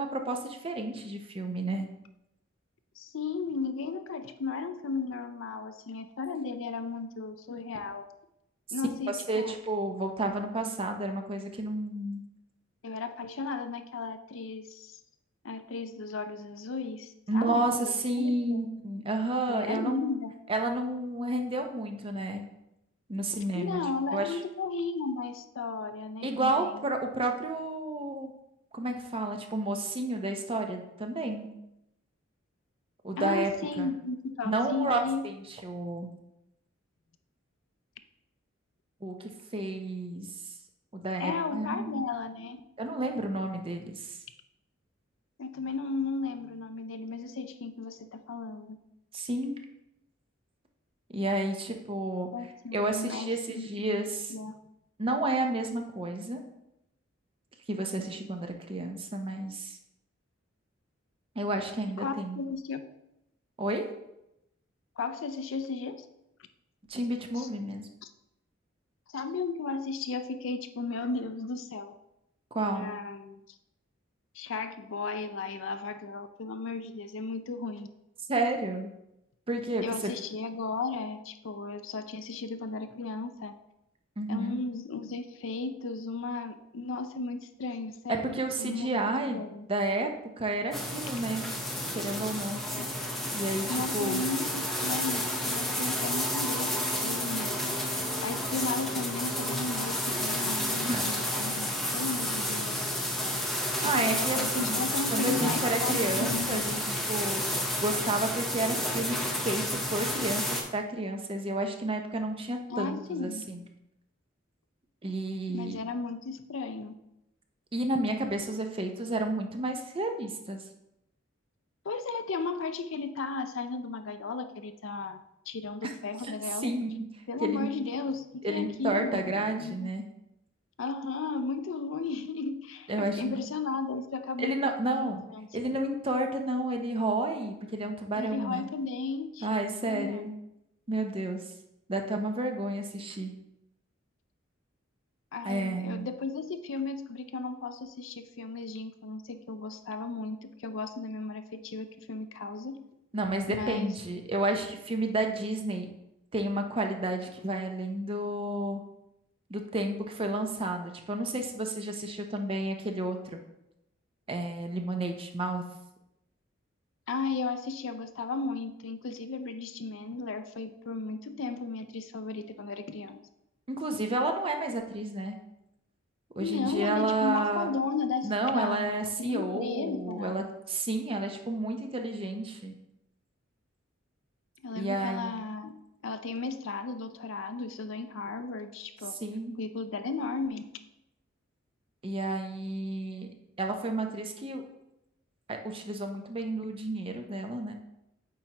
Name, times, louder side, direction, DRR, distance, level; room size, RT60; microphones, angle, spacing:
voice 1, 0.0-1.9 9.3-12.2 17.3-20.1 20.5-22.4 23.1-23.8 24.1-24.3 26.2-28.3 28.7-31.5 33.0-33.5 33.8-33.9 34.4-35.3 35.6-36.1 39.0-40.3 40.9-42.0 42.8-44.2 49.1-49.5 51.1-52.3 52.7-54.3 55.0-56.4 57.7-59.8 61.4-62.4 63.6-63.9 66.9-67.9 72.5-72.9 78.3-78.9 79.5-80.1 84.2-84.6 88.1-90.1 90.4-91.5 91.9-92.6 93.3-94.2 100.8-101.1 103.8-106.8 107.1-113.6 115.0-115.8 117.7-120.6 125.8-125.9 126.6-126.9 127.4-127.7 128.4-130.0 132.9-133.4 134.4-135.2 135.5-138.6 139.4-140.4 140.9-141.4 141.9-143.3 145.4-146.1 153.1-155.9 156.3-158.8 159.5-163.4 164.3-165.6 173.7-175.4 176.4-177.7 178.2-182.7 184.8-185.3 189.1-189.5 192.0-193.3 193.6-194.6 195.5-197.7, right 2 dB, 30° right, 5 dB, 0.6 m, -31 dB
voice 2, 3.0-8.1 8.7-9.6 12.8-14.9 15.4-18.6 19.5-20.3 23.5-26.9 33.2-35.2 41.2-42.6 45.4-48.8 52.3-54.0 54.3-54.5 62.0-62.8 65.0-66.0 67.4-67.5 68.0-68.1 69.1-71.9 72.6-73.4 74.4-77.9 79.8-83.5 84.3-89.0 89.3-89.7 92.8-92.9 93.7-97.6 98.2-102.9 103.8-107.0 112.7-113.5 115.5-116.9 121.9-125.2 125.5-126.7 127.3-129.9 130.8-135.8 138.1-140.2 145.3-152.8 153.5-153.9 167.1-173.2 176.4-180.3 184.6-185.7 186.0-189.1 189.6-190.6, left 4 dB, 75° left, 11 dB, 0.5 m, -35 dB
sound 1, 90.7-110.6, equal, ahead, 0.9 m, -31 dB
8.6 x 4.5 x 2.9 m, 0.85 s
head